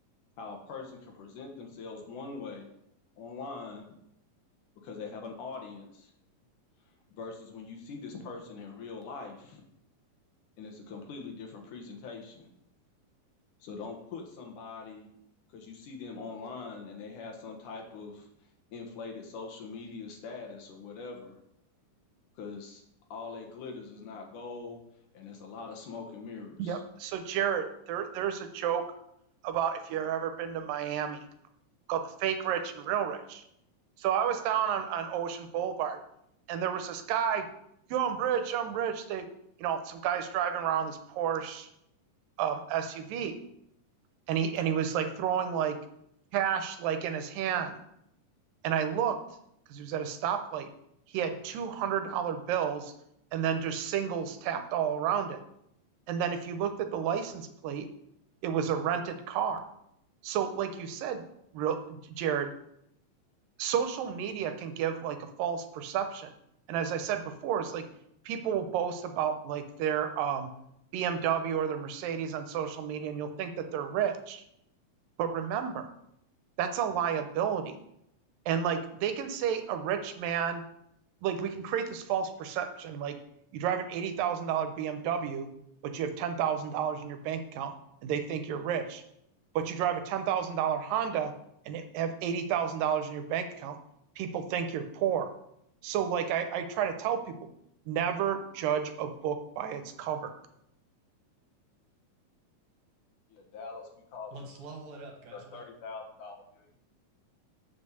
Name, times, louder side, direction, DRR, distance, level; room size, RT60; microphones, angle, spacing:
voice 1, 0.4-2.7 3.2-3.9 4.8-6.1 7.1-9.6 10.6-12.5 13.6-15.1 15.5-18.3 18.7-21.4 22.4-22.8 23.1-24.8 25.1-26.8 103.3-104.4 105.3-106.7, left 4 dB, 70° left, 2 dB, 2.6 m, -43 dB
voice 2, 26.6-28.9 29.4-31.2 31.9-33.4 34.0-36.0 36.5-37.5 37.9-39.2 39.6-41.7 42.4-43.4 44.3-45.8 46.3-47.8 48.6-49.2 49.7-50.7 51.1-52.9 53.3-55.4 56.1-57.9 58.4-59.6 60.2-61.2 61.5-62.5 63.6-66.3 66.7-67.9 68.3-70.5 70.9-74.4 75.2-75.9 76.6-77.8 78.5-80.6 81.2-83.2 83.5-85.5 85.8-87.7 88.0-89.0 89.6-91.3 91.7-93.8 94.2-95.3 95.8-97.4 97.9-100.3, right 8 dB, 85° right, 8 dB, 2.4 m, -31 dB
voice 3, 104.3-105.7, right 2 dB, 60° right, 0 dB, 2.3 m, -45 dB
7.3 x 5.4 x 6.7 m, 0.76 s
omnidirectional pair, 4.0 m